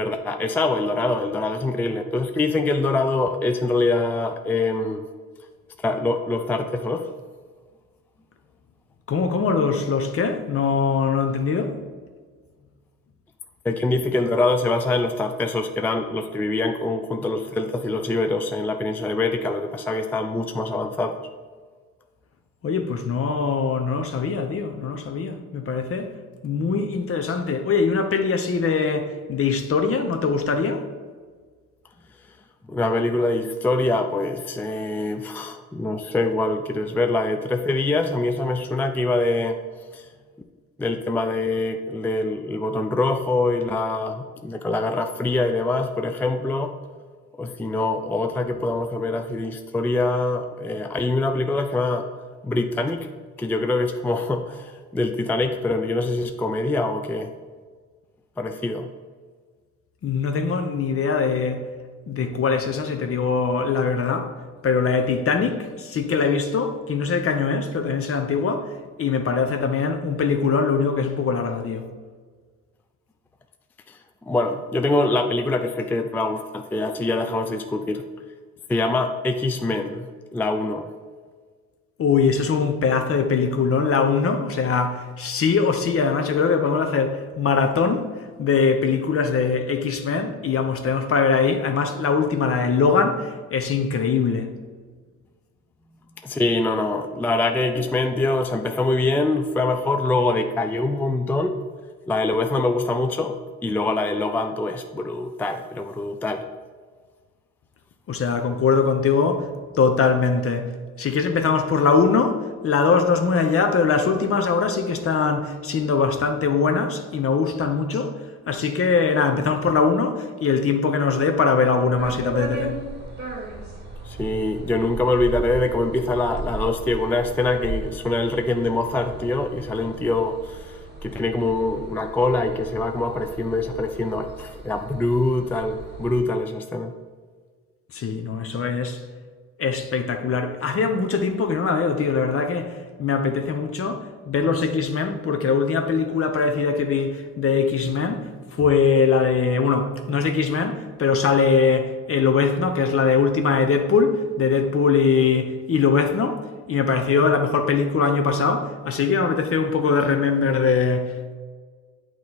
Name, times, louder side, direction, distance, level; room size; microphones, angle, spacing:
voice 1, 0.0-5.0 5.8-7.1 13.6-21.2 32.7-39.6 39.9-40.0 40.8-46.7 47.4-52.1 52.4-53.1 53.4-57.3 58.4-58.9 73.9-78.0 78.7-80.9 96.2-101.5 102.1-106.5 124.0-136.9, left 2 dB, 5° left, 0.3 m, -24 dB
voice 2, 9.1-11.8 22.6-26.1 26.4-30.9 60.0-61.7 62.1-64.3 64.6-68.7 69.0-71.9 82.0-88.1 88.4-94.5 108.1-109.5 109.7-110.7 111.0-118.2 118.5-122.8 137.9-139.0 139.6-156.4 156.7-161.3, left 5 dB, 50° left, 0.8 m, -22 dB
sound 1, 122.0-136.2, right 3 dB, 35° right, 1.8 m, -36 dB
8.5 x 3.1 x 4.0 m
cardioid pair, 90°, 30 cm